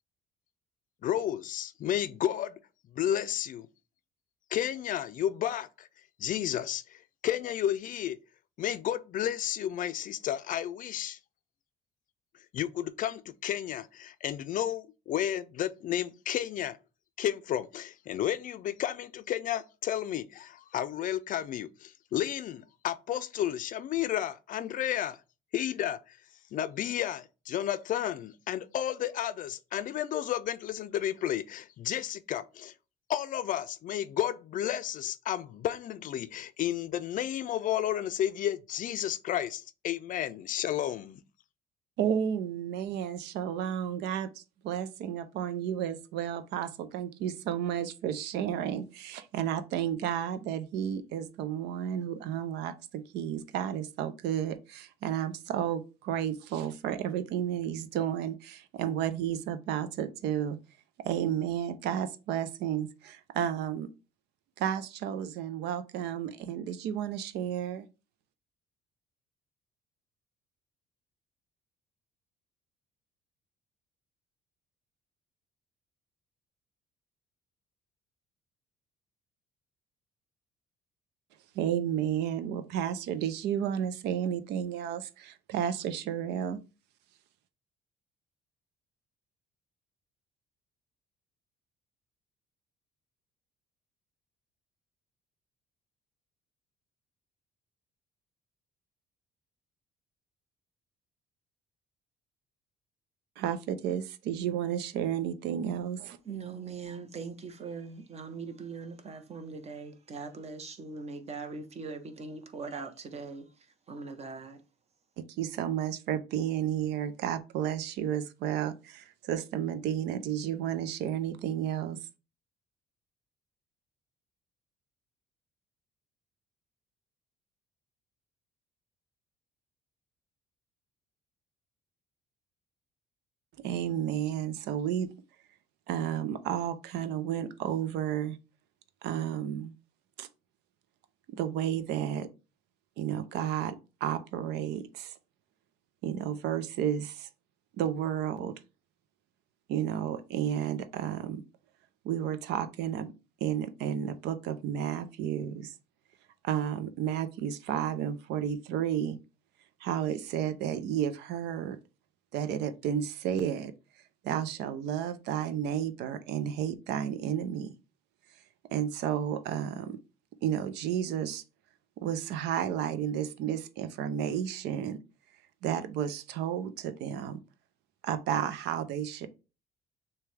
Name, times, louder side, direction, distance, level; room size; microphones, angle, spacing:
voice 1, 1.0-2.6 2.9-3.7 4.5-5.9 6.2-8.2 8.6-11.2 12.5-16.8 17.2-25.2 25.5-26.2 26.5-32.7 33.1-41.2, left 11 dB, 50° left, 0.4 m, -32 dB
voice 2, 42.0-60.6 61.0-63.9 64.6-67.9 81.5-86.6 103.4-106.2 115.2-122.0 133.6-135.1 135.9-138.4 139.0-139.7 140.2-140.3 141.3-142.3 143.0-143.7 144.0-145.1 146.0-147.3 147.8-148.5 149.7-151.4 152.0-153.1 153.4-155.7 156.4-159.2 159.8-161.8 162.3-163.7 164.2-167.7 168.7-170.0 170.4-171.4 172.0-175.0 175.6-177.4 178.0-179.3, right 9 dB, 85° right, 0.5 m, -32 dB
voice 3, 106.2-114.6, right 4 dB, 40° right, 0.9 m, -41 dB
6.6 x 2.3 x 3.3 m
cardioid pair, 110°, 17 cm